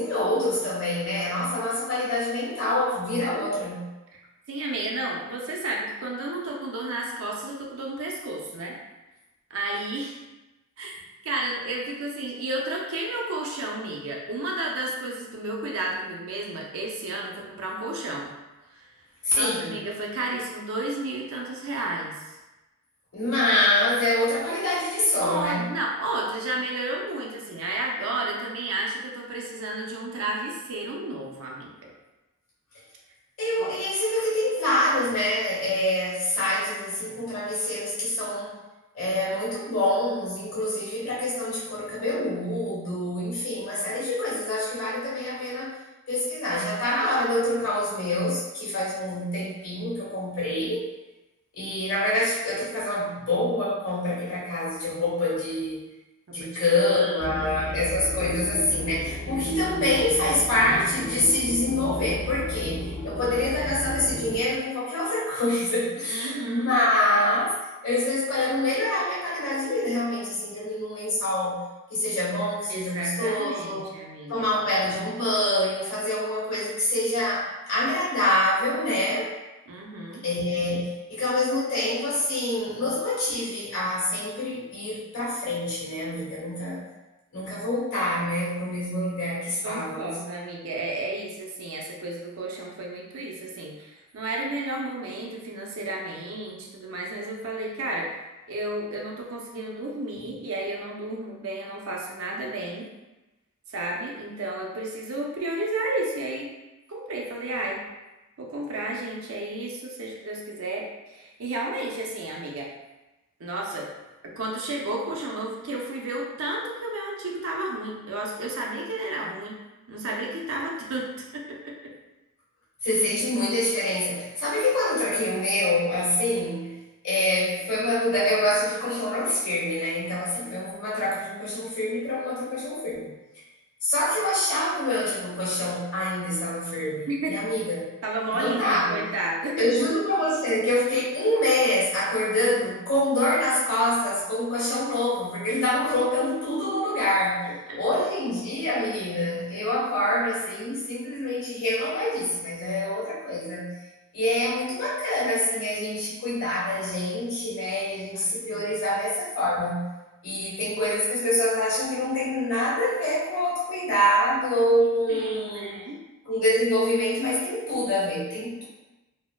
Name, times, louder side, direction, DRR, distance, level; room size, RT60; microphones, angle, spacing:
voice 1, 0.0-3.9 19.2-19.8 23.1-25.7 33.4-38.6 38.9-45.7 46.1-50.8 51.6-55.8 56.3-67.6 67.8-71.6 71.9-73.9 74.3-79.3 80.2-86.8 87.3-90.2 122.8-126.7 127.0-133.1 133.8-137.9 138.3-139.0 139.6-147.5 147.7-153.7 154.1-159.9 160.2-165.8 166.2-168.6, left 1 dB, 70° left, -8 dB, 1.4 m, -26 dB
voice 2, 4.5-8.8 9.5-10.2 10.8-18.3 18.7-18.9 19.3-22.3 25.2-31.8 33.6-33.7 43.8-43.9 56.4-57.9 66.1-66.7 72.7-74.5 79.7-80.2 89.6-98.1 98.5-102.9 103.7-106.5 106.9-107.9 108.4-112.7 113.4-113.9 114.2-119.5 119.9-121.9 137.1-137.4 138.0-139.8 147.4-147.8 158.1-158.8 165.1-166.0, right 2 dB, 70° right, -1 dB, 0.6 m, -32 dB
sound 1, 57.2-64.4, left 1 dB, 20° left, 0.5 m, -34 dB
4.1 x 2.0 x 2.2 m, 1.0 s
head